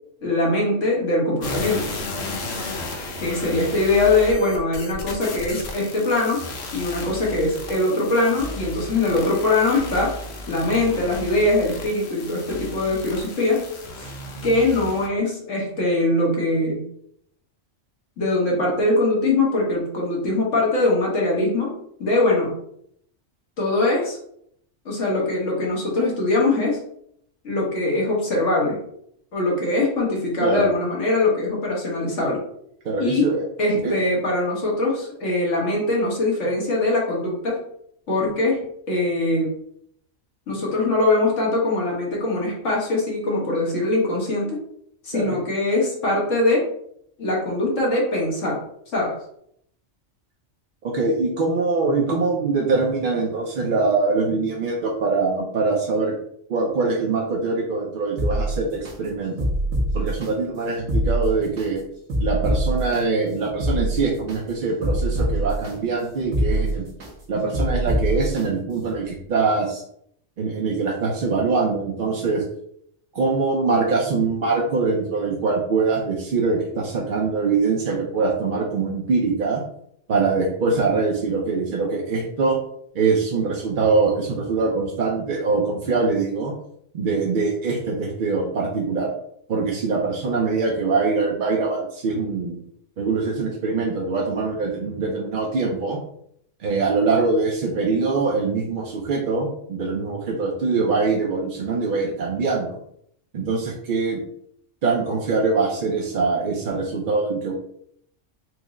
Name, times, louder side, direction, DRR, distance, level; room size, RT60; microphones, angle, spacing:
voice 1, 0.2-1.9 3.2-6.4 6.7-10.1 10.5-13.7 14.0-14.1 14.4-16.9 18.2-22.6 23.6-24.2 24.8-26.8 27.4-28.8 29.3-32.4 33.0-33.2 33.6-37.6 38.1-39.5 40.5-44.6 45.0-46.7 47.2-48.6 48.9-49.1, left 2 dB, 80° left, -3 dB, 1.6 m, -22 dB
sound 1, 1.4-15.1, left 2 dB, 60° left, 0.9 m, -34 dB
voice 2, 32.8-33.4 33.8-33.9 45.1-45.4 50.8-56.1 56.5-59.5 59.9-61.8 62.2-66.9 67.3-69.8 70.4-72.4 73.1-79.6 80.1-82.6 82.9-86.5 86.9-89.1 89.5-92.6 93.0-96.0 96.6-102.8 103.3-104.2 104.8-107.5, right 4 dB, 55° right, -1 dB, 0.6 m, -23 dB
sound 2, 58.2-58.9 59.4-60.3 60.7-61.7 62.1-63.0 63.5-64.4 64.8-65.7 66.2-67.1 67.5-68.4 68.9-69.0, right 1 dB, 75° right, 1.3 m, -23 dB
4.4 x 2.0 x 3.6 m, 0.70 s
omnidirectional pair, 1.3 m